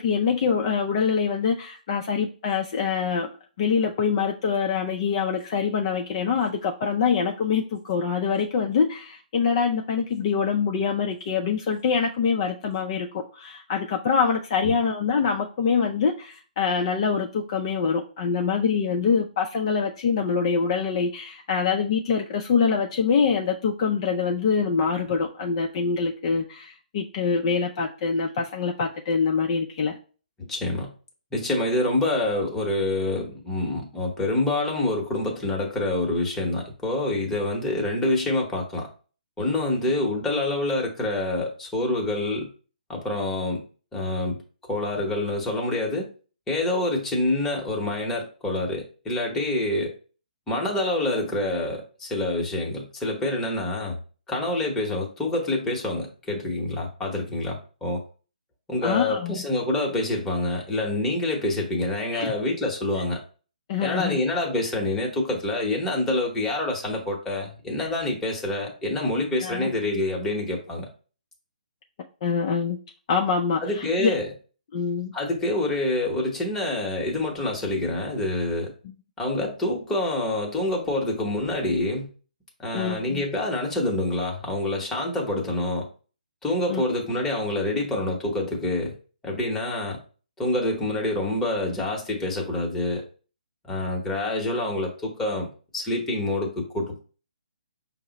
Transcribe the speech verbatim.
என்னைக்கு அ உடல்நிலை வந்து நான் சரி அ ச வெளியில போய் மருத்துவர அணுகி அவனுக்கு சரி பண்ண வைக்கிறேனோ, அதுக்கப்புறம் தான் எனக்குமே தூக்கம் வரும். அதுவரைக்கும் வந்து, "என்னடா இந்த பையனுக்கு இப்படி உடம்பு முடியாம இருக்கே!" அப்படின்னு சொல்லிட்டு எனக்குமே வருத்தமாவே இருக்கும். அதுக்கப்புறம் அவனுக்கு சரியானவன் தான் நமக்குமே வந்து அ நல்ல ஒரு தூக்கமே வரும். அந்த மாதிரி வந்து பசங்கள வச்சு நம்மளுடைய உடல்நிலை அதாவது வீட்ல இருக்கிற சூழல வச்சுமே அந்த தூக்கம்ன்றது வந்து மாறுபடும். அந்த பெண்களுக்கு வீட்டு வேல பார்த்து, இந்த பசங்கள பார்த்துட்டு இந்த மாரி இருக்கையில. நிச்சயமா. நிச்சயமா. இது ரொம்ப ஒரு ம் அ பெரும்பாலும் ஒரு குடும்பத்தில நடக்கிற ஒரு விஷயம் தான். இப்போ இத வந்து ரெண்டு விஷயமா பார்க்கலாம். ஒண்ணு வந்து உடல் அளவுல இருக்கிற சோர்வுகள், அப்புறம் அ கோளாறுகள்னு சொல்ல முடியாது. ஏதோ ஒரு சின்ன ஒரு மைனர் கோளாறு. இல்லாட்டி மனதளவுல இருக்கிற சில விஷயங்கள். சில பேர் என்னன்னா, கனவுலயே பேசுவாங்க. தூக்கத்திலேயே பேசுவாங்க. கேட்டுருக்கீங்களா? பார்த்துருக்கீங்களா? ஓ! உங்க ஆ. பசங்க கூட பேசியிருப்பாங்க. இல்ல நீங்களே பேசியிருப்பீங்க. நான் எங்க வீட்ல சொல்லுவாங்க. "என்னடா நீ என்னடா பேசுற நீனு தூக்கத்துல? என்ன அந்த அளவுக்கு யாரோட சண்ட போட்ட? என்னதான் நீ பேசுற? என்ன மொழி பேசுறன்னே ஆ. தெரியலையே!" அப்படின்னு கேட்பாங்க. அ, அ. ஆமாமா. அதுக்கு இல்ல ம். அதுக்கு ஒரு ஒரு சின்ன இது மட்டும் நான் சொல்லிக்கிறேன். இது அவங்க தூக்கம் தூங்க போறதுக்கு முன்னாடி, அ நீங்க ம். எப்பயாவது நெனச்சது உண்டுங்களா? அவங்கள சாந்தப்படுத்தணும். தூங்க ம். போறதுக்கு முன்னாடி அவங்கள ரெடி பண்ணணும் தூக்கத்துக்கு. எப்படின்னா, தூங்குறதுக்கு முன்னாடி ரொம்ப ஜாஸ்தி பேசக்கூடாது. அ கிராஜுவலா அவங்கள தூக்கம் ஸ்லீப்பிங் மோடுக்கு கூட்டு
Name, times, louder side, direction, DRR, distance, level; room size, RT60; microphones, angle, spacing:
voice 1, 0.0-3.3 3.6-30.0 58.8-59.3 62.1-62.3 63.7-64.2 69.4-69.7 72.2-72.8 73.1-74.1 74.7-75.1 82.7-83.2 86.7-86.8, left 6 dB, 40° left, 2 dB, 0.4 m, -25 dB
voice 2, 30.4-30.9 31.3-38.9 39.4-42.5 42.9-43.6 43.9-44.4 44.7-46.1 46.5-49.9 50.5-54.0 54.3-58.0 58.7-63.2 63.8-70.9 73.6-74.3 75.1-78.7 79.2-82.1 82.6-85.9 86.4-88.9 89.2-90.0 90.4-93.0 93.6-97.0, left 2 dB, 10° left, -1 dB, 0.9 m, -26 dB
5.4 x 2.0 x 3.9 m, 0.38 s
figure-of-eight pair, 140°, 5 cm